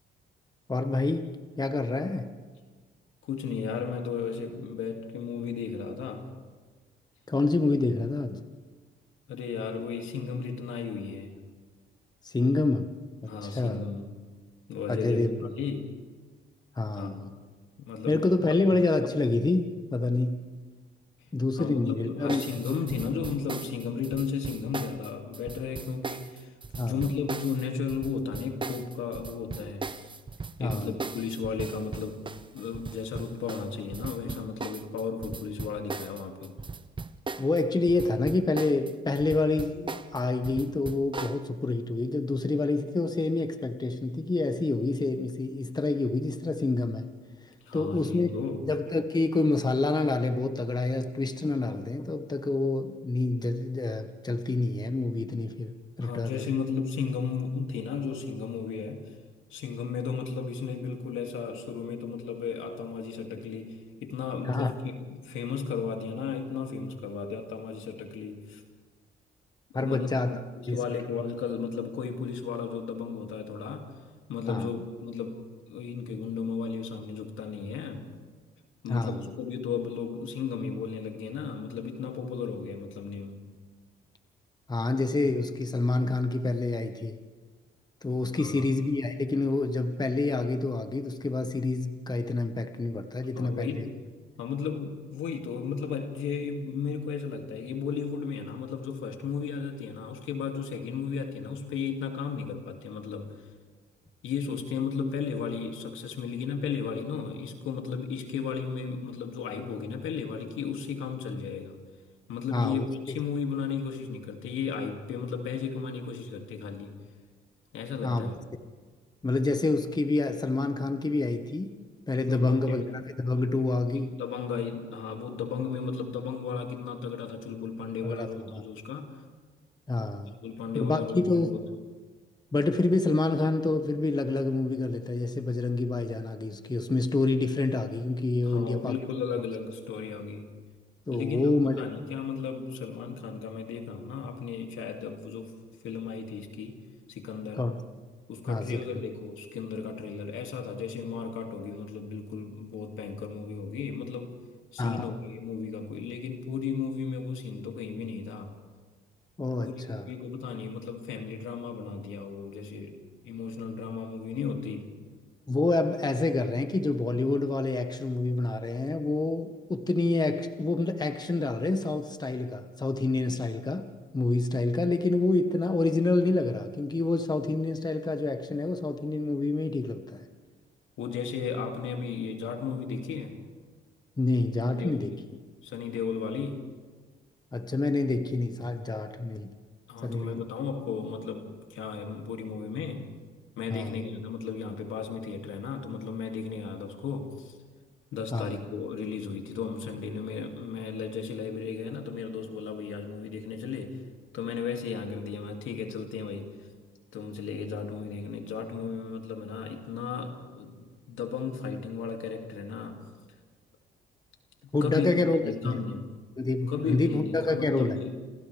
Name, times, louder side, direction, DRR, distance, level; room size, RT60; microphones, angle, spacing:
voice 1, 0.7-2.3 7.3-8.4 12.2-12.9 13.2-13.8 14.9-15.5 16.8-17.3 18.1-20.4 21.3-22.4 22.7-22.8 26.8-27.0 30.6-30.9 37.4-47.1 47.7-48.3 48.7-56.4 64.5-64.7 69.7-70.3 70.7-70.8 74.5-74.7 78.9-79.2 84.7-87.2 88.0-93.8 112.5-112.8 118.0-118.3 119.2-121.8 122.1-122.8 123.2-124.2 128.0-128.6 129.9-130.3 130.7-131.5 132.5-139.0 141.1-141.9 147.6-147.8 148.5-148.8 154.8-155.1 159.4-160.1 165.5-173.9 174.1-180.2 184.2-185.1 187.5-189.5 190.0-190.4 193.7-194.0 198.3-198.6 214.7-215.8 216.4-218.0, left 3 dB, 20° left, 7 dB, 1.4 m, -28 dB
voice 2, 3.2-6.3 9.3-11.4 13.3-14.1 14.7-15.9 16.9-17.3 17.8-18.2 21.6-29.9 30.6-36.5 47.6-48.6 56.0-59.2 59.5-68.6 69.8-73.9 74.3-78.0 78.8-83.4 88.4-88.7 93.3-93.9 94.4-103.3 104.2-111.8 112.3-117.0 117.7-118.4 122.3-122.9 123.9-129.2 130.2-131.6 138.4-140.5 141.1-145.5 145.8-146.8 147.1-147.7 148.3-154.3 154.7-158.5 159.6-163.0 163.2-164.9 181.0-183.4 184.6-185.2 185.6-186.6 189.9-193.1 193.6-197.6 198.1-204.0 204.3-206.7 207.1-213.0 214.8-216.1 216.7-218.1, left 6 dB, 85° left, 3 dB, 2.6 m, -34 dB
sound 1, 22.3-37.6 37.9-41.4, right 4 dB, 25° right, 0.8 m, -38 dB
28.0 x 28.0 x 3.5 m, 1.4 s
cardioid pair, 90°, 20 cm